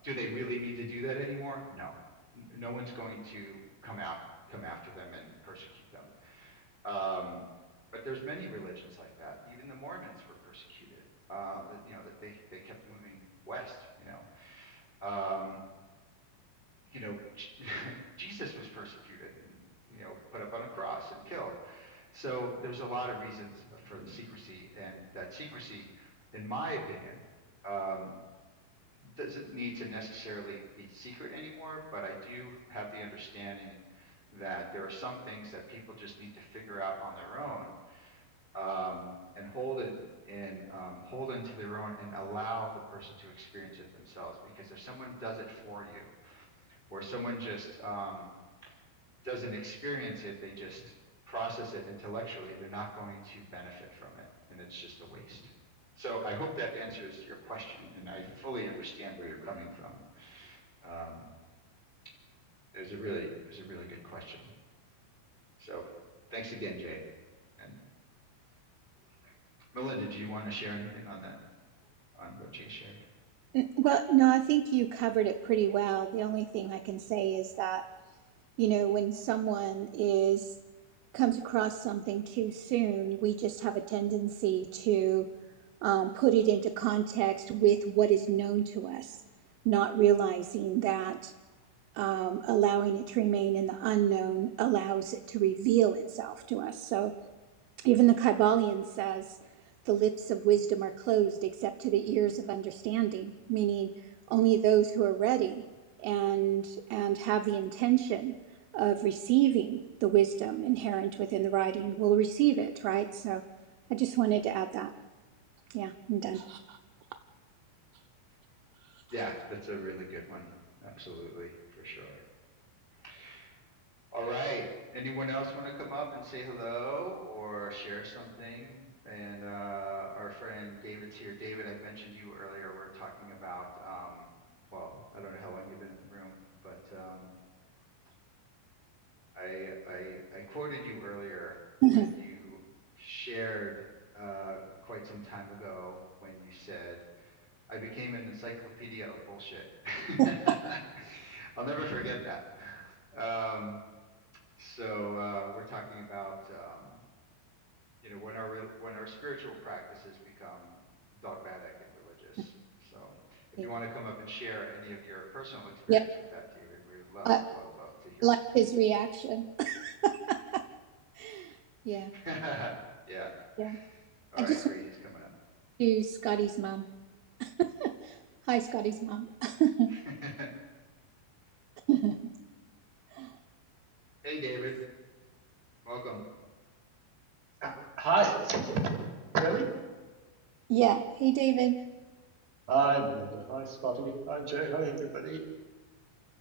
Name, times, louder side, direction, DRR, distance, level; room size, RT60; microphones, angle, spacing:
voice 1, 0.0-1.9 2.3-4.2 4.5-7.4 8.0-11.0 11.3-15.6 16.9-19.6 19.9-27.2 27.6-28.1 29.0-38.2 38.5-46.4 46.9-48.3 48.7-48.8 49.2-50.9 51.3-55.5 56.0-61.2 62.7-64.5 65.6-65.9 66.3-67.0 67.6-67.8 69.2-69.3 69.7-71.3 72.1-73.0 119.1-120.5 120.8-122.2 123.0-123.6 124.1-124.7 124.9-134.3 134.7-136.3 136.6-137.3 139.3-141.6 141.9-142.6 143.0-143.8 144.1-147.4 147.7-153.8 154.6-157.0 158.0-160.7 161.2-162.5 162.8-166.0 166.3-168.3 172.1-172.7 173.1-173.3 173.6-174.0 174.3-175.3 179.9-180.5 184.2-184.8 185.8-186.2, right 2 dB, 10° left, -2 dB, 4.0 m, -41 dB
voice 2, 73.5-77.8 78.6-80.5 81.1-85.3 85.8-89.2 89.7-91.3 92.0-97.1 97.8-99.4 99.9-105.6 106.0-108.4 108.7-113.4 113.9-114.9 115.7-116.8 141.8-142.1 150.2-150.6 163.6-163.7 165.9-166.0 167.3-167.4 168.2-170.6 171.2-171.6 171.9-172.1 173.6-173.8 174.4-174.7 175.8-176.9 177.4-178.2 178.5-179.9 181.9-182.2 183.1-183.3 190.7-191.8, right 12 dB, 85° right, 4 dB, 3.5 m, -28 dB
voice 3, 187.6-188.8 189.3-189.7 192.7-195.4, right 4 dB, 55° right, 1 dB, 5.3 m, -30 dB
29.0 x 14.5 x 8.4 m, 1.3 s
omnidirectional pair, 5.8 m